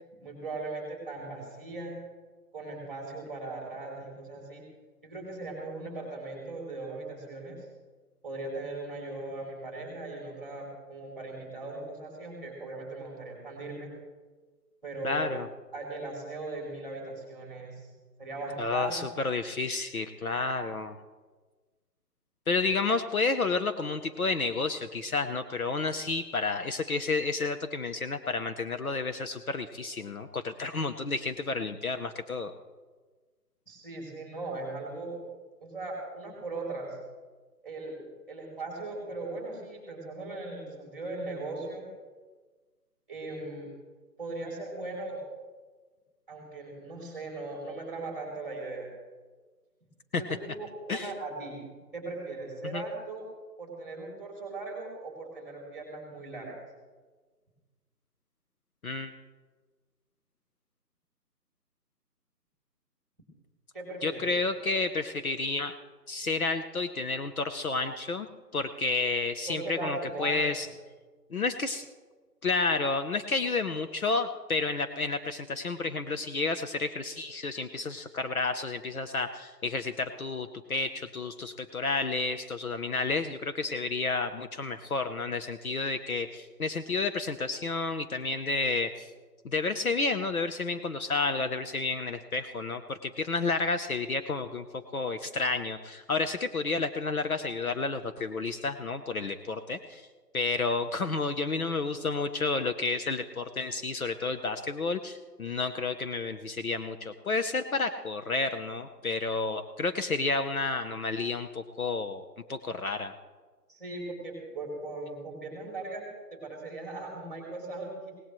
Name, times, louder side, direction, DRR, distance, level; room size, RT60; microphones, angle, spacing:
voice 1, 0.2-1.9 2.5-4.6 5.0-7.6 8.2-13.9 14.8-15.3 15.7-17.9 18.2-19.0 33.7-35.2 35.6-37.0 37.6-38.0 38.3-41.9 43.1-43.7 44.2-45.2 46.3-48.9 50.2-51.6 51.9-53.2 53.6-56.5 63.7-64.3 69.5-70.4 113.7-116.0 116.3-118.1, right 2 dB, ahead, -1 dB, 2.8 m, -38 dB
voice 2, 15.0-15.5 18.6-21.0 22.5-32.5 50.1-50.2 50.9-51.1 52.7-52.8 58.8-59.1 64.0-65.7 66.1-68.3 68.5-70.7 71.3-71.8 72.4-89.1 89.4-100.1 100.3-112.2 112.5-113.1, left 3 dB, 60° left, 8 dB, 1.0 m, -31 dB
21.5 x 18.5 x 3.1 m, 1.4 s
figure-of-eight pair, 165°, 49 cm